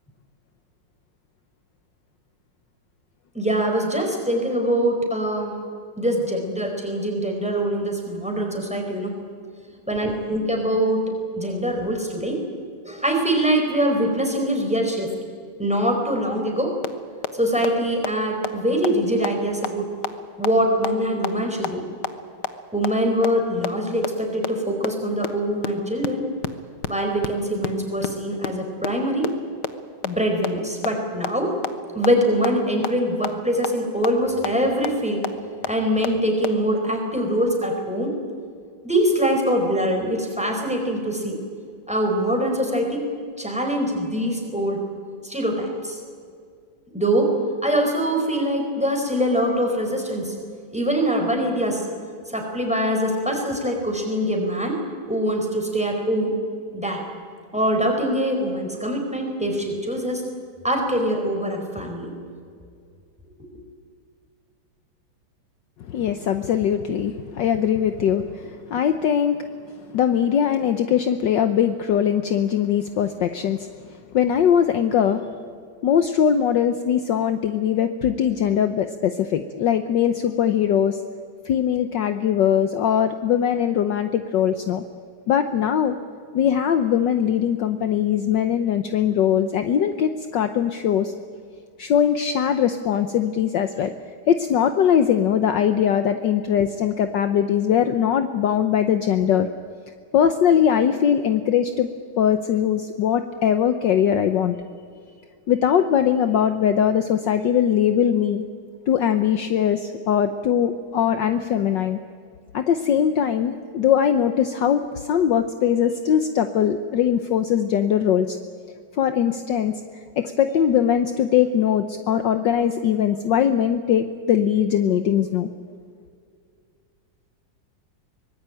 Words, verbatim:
Yeah, I was just thinking about uh, this gender, changing gender role in this modern society. You know, when I think about gender roles today, I feel like we are witnessing a real shift. Not too long ago, society had very rigid ideas about what men and women should do. Women were largely expected to focus on the home and children, while we can see men were seen as a primary breadwinners. But now, with women entering workplaces in almost every field and men taking more active roles at home, these lines are blurred. It's fascinating to see how modern society challenge these old stereotypes. Though I also feel like there's still a lot of resistance. Even in urban areas, subtly biases persons like questioning a man who wants to stay at home dad or doubting a woman's commitment if she chooses her career over her family. Yes, absolutely. I agree with you. I think the media and education play a big role in changing these perceptions. When I was younger, most role models we saw on T V were pretty gender specific, like male superheroes, female caregivers, or women in romantic roles. No, but now we have women leading companies, men in nurturing roles, and even kids' cartoon shows showing shared responsibilities as well. It's normalizing no, the idea that interests and capabilities were not bound by the gender. Personally, I feel encouraged to pursue whatever career I want without worrying about whether the society will label me too ambitious or too or unfeminine. At the same time, though I notice how some workspaces still stubble reinforces gender roles. For instance, expecting women to take notes or organize events while men take the lead in meetings no.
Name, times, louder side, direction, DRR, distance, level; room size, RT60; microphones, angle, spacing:
voice 1, 3.3-5.5 6.0-9.1 9.9-11.1 11.4-12.4 12.8-15.1 15.6-16.7 17.3-19.9 20.4-21.8 22.7-26.3 26.8-29.3 30.0-31.5 31.9-35.2 35.7-38.2 38.8-41.4 41.9-43.1 43.4-44.9 45.2-46.0 46.9-47.3 47.6-50.3 50.7-51.8 52.3-54.8 55.1-56.3 56.7-57.0 57.5-60.2 60.6-62.1, equal, 5° right, 3 dB, 4.5 m, -23 dB
sound 1, 16.8-16.9 17.2-17.3 17.6-17.7 18.0-18.1 18.4-18.5 18.8-18.9 19.2-19.3 19.6-19.7 20.0-20.1 20.4-20.5 20.8-20.9 21.2-21.3 21.6-21.7 22.0-22.1 22.4-22.5 22.8-22.9 23.2-23.3 23.6-23.7 24.0-24.1 24.4-24.5 24.8-24.9 25.2-25.3 25.6-25.7 26.0-26.1 26.4-26.5 26.8-26.9 27.2-27.3 27.6-27.7 28.0-28.1 28.4-28.5 28.8-28.9 29.2-29.3 29.6-29.7 30.0-30.1 30.4-30.5 30.8-30.9 31.2-31.3 31.6-31.7 32.0-32.1 32.4-32.5 32.8-32.9 33.2-33.3 33.6-33.7 34.0-34.1 34.4-34.5 34.8-34.9 35.2-35.3 35.6-35.7 36.0-36.1 36.4-36.5, left 9 dB, 80° left, 2.0 m, -24 dB
voice 2, 65.9-69.4 69.9-75.3 75.8-81.0 81.4-84.8 85.3-86.0 86.3-91.1 91.8-93.9 94.3-99.5 100.1-101.9 102.2-104.5 105.5-108.4 108.9-112.0 112.5-118.4 119.0-119.7 120.2-125.5, left 9 dB, 65° left, 9 dB, 1.4 m, -21 dB
24.0 x 19.5 x 9.1 m, 2.2 s
omnidirectional pair, 2.3 m